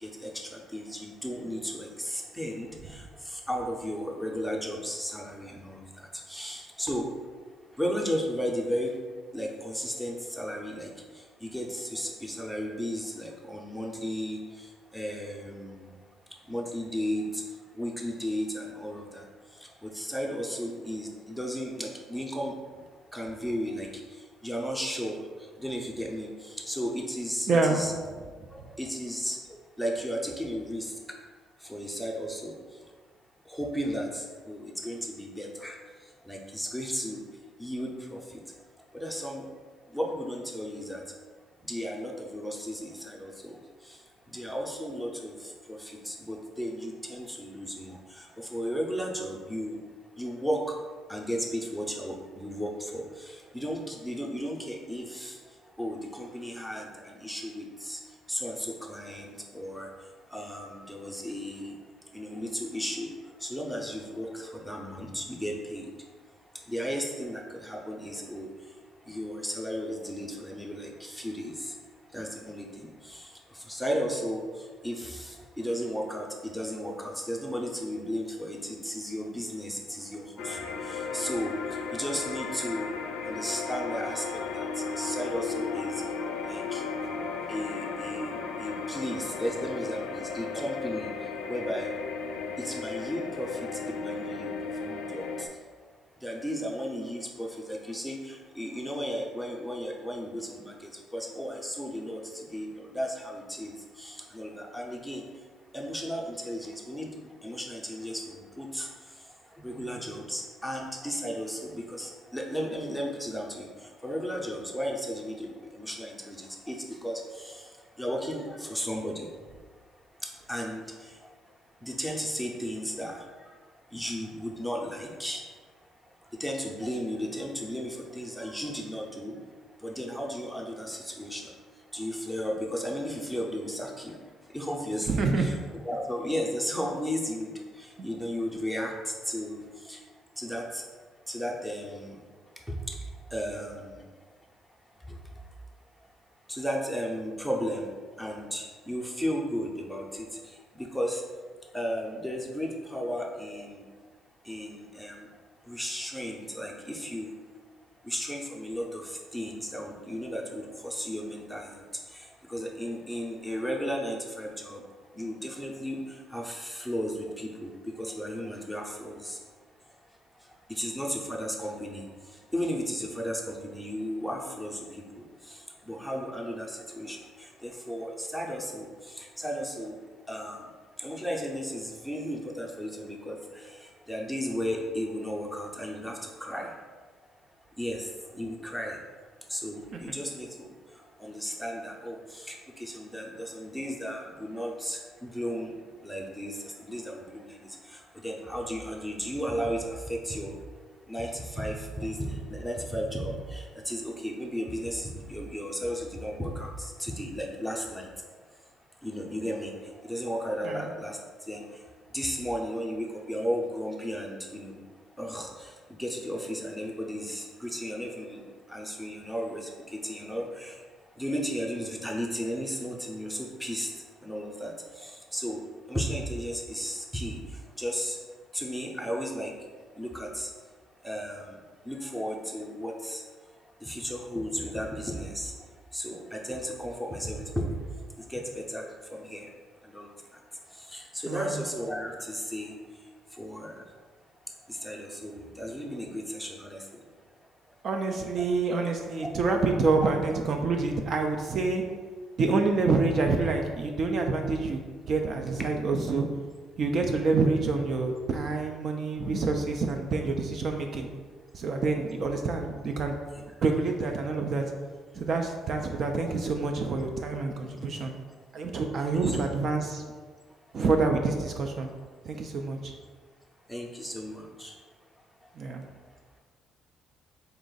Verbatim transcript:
get extra days. You don't need to expend out of your regular job's salary and all of that. So regular jobs provide a very like consistent salary. Like you get your salary based like on monthly um monthly dates, weekly dates, and all of that. But side also is it doesn't like the income can vary. Like you are not sure. I don't know if you get me. So it is it Yeah. is it is like you are taking a risk for a side also, hoping that oh, it's going to be better, like it's going to yield profit. But there's some what people don't tell you is that there are a lot of losses inside also. There are also a lot of profits, but then you tend to lose more. But for a regular job, you you work and get paid for what you you worked for. You don't they don't you don't care if oh the company had an issue with so and so client, or um, there was a you know little issue. So long as you've worked for that month, you get paid. The highest thing that could happen is oh your salary was delayed for like maybe like few days. That's the only thing. But for side also, if it doesn't work out, it doesn't work out. There's nobody to be blamed for it. It is your business, it is your hustle. So you just need to understand that aspect that side also is like a a, a place. Let's let me say it's a company whereby it might yield profit, it might not yield profit, but there are days that when it yields profit, like you say, you, you know when you when when you when you go to the market, of course, oh I sold a lot today. No, that's how it is, and all of that. And again, emotional intelligence. We need emotional intelligence for both regular jobs and this side also, because let, let, let, me, let me put it down to you. For regular jobs, why instead you need emotional intelligence? It's because you're working for somebody and they tend to say things that you would not like. They tend to blame you. They tend to blame you for things that you did not do. But then how do you handle that situation? Do you flare up? Because I mean, if you flare up, they will sack you. Obviously. So yes, there's some ways you would, you know, you would react to to that to that um um to that um problem, and you feel good about it, because um there is great power in in um restraint. Like if you restrain from a lot of things that would, you know that would cost you your mental health, because in in a regular nine to five job you definitely have flaws with people, because we are humans, we have flaws. It is not your father's company. Even if it is your father's company, you have flaws with people. But how you handle that situation? Therefore, side also, side also, um, emotional intelligence is really important for you to, because there are days where it will not work out and you have to cry. Yes, you will cry. So you just need to understand that, oh, okay, so that there's some days that will not bloom like this, there's some days that will bloom like this. But then how do you handle it? Do you allow it to affect your nine to five days, nine to five job? That is, okay, maybe your business, your, your service did not work out today, like last night. You know, you get me? It doesn't work out like last then. This morning when you wake up, you're all grumpy and, you know, ugh, you get to the office and everybody's greeting you, you're not even answering, you're not reciprocating, you're not, the only thing you're doing is retaliating, any small thing, you're so pissed and all of that. So emotional intelligence is key. Just to me, I always like look at, um, look forward to what the future holds with that business. So I tend to comfort myself with, oh, it gets better from here and all of that. So that's just what I have to say for this title. So it has really been a great session, honestly. Honestly, honestly, to wrap it up and then to conclude it, I would say the only leverage I feel like you, the only advantage you get as a side also, you get to leverage on your time, money, resources, and then your decision making. So then you understand, you can regulate that and all of that. So that's that's that. Thank you so much for your time and contribution. I hope to I hope to advance further with this discussion. Thank you so much. Thank you so much. Yeah.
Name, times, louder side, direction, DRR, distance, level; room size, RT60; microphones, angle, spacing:
voice 1, 0.0-3.0 3.3-5.8 6.3-7.1 7.8-8.9 9.3-10.9 11.4-14.4 14.9-15.9 16.5-17.4 17.8-19.2 19.8-22.5 23.1-23.9 24.4-27.9 28.8-29.4 29.8-30.9 31.7-32.5 33.5-35.8 36.3-37.2 37.6-38.2 38.9-39.4 39.9-41.0 41.7-43.6 44.3-45.3 45.7-48.3 48.5-49.8 50.2-50.6 51.1-55.4 55.8-58.0 58.3-59.9 60.3-61.8 62.1-63.1 63.4-65.9 66.7-68.5 69.1-71.7 72.1-73.2 73.7-74.4 74.8-81.5 81.9-82.9 83.2-84.7 85.0-86.0 86.4-86.8 87.5-91.1 91.5-91.9 92.6-93.5 93.9-94.5 94.8-95.5 96.2-105.2 105.7-107.1 107.4-108.9 109.6-113.7 114.0-116.8 117.0-117.6 118.0-119.3 120.5-120.8 121.8-123.2 123.9-125.4 126.4-129.3 129.8-131.4 131.9-134.1 134.5-135.6 135.8-137.5 137.8-139.6 139.9-140.0 140.4-140.8 141.3-142.1 142.7-142.8 143.3-144.0 145.1-145.2 146.5-147.9 148.2-150.3 150.8-151.2 151.7-153.8 154.5-155.2 155.7-157.3 158.1-161.8 162.5-164.8 165.2-166.0 166.3-167.7 168.0-169.4 170.7-172.0 172.5-175.2 175.9-177.2 177.6-178.9 179.2-180.0 180.3-180.6 181.0-183.4 184.1-186.7 187.8-188.1 188.3-189.0 189.5-190.7 191.2-195.7 196.0-197.7 198.2-200.5 201.1-208.1 209.0-209.7 210.0-211.2 211.5-211.6 212.1-214.8 215.2-215.7 216.0-218.4 218.7-220.7 221.2-223.9 224.2-224.7 225.0-225.6 225.9-227.4 227.8-228.2 228.5-229.5 230.0-230.5 231.0-231.4 231.9-233.2 233.8-235.5 235.9-237.8 238.3-238.9 239.1-239.5 239.9-240.1 240.9-242.7 243.4-243.7 244.7-246.8 249.2-249.3 269.0-269.4 273.7-274.7, equal, ahead, -1 dB, 0.6 m, -34 dB
voice 2, 27.5-27.8 135.1-135.5 138.0-138.1 189.9-190.2 210.6-210.9 241.3-241.7 247.8-251.8 252.4-254.8 255.1-256.3 256.8-261.1 261.5-263.1 263.6-264.7 265.1-268.1 268.5-270.1 270.7-271.9 272.2-272.9 275.6-275.8, right 3 dB, 45° right, 4 dB, 0.3 m, -27 dB
sound 1, 80.4-95.5, left 5 dB, 90° left, 0.3 m, -35 dB
3.9 x 2.5 x 3.8 m, 1.5 s
cardioid pair, 115°, 0 cm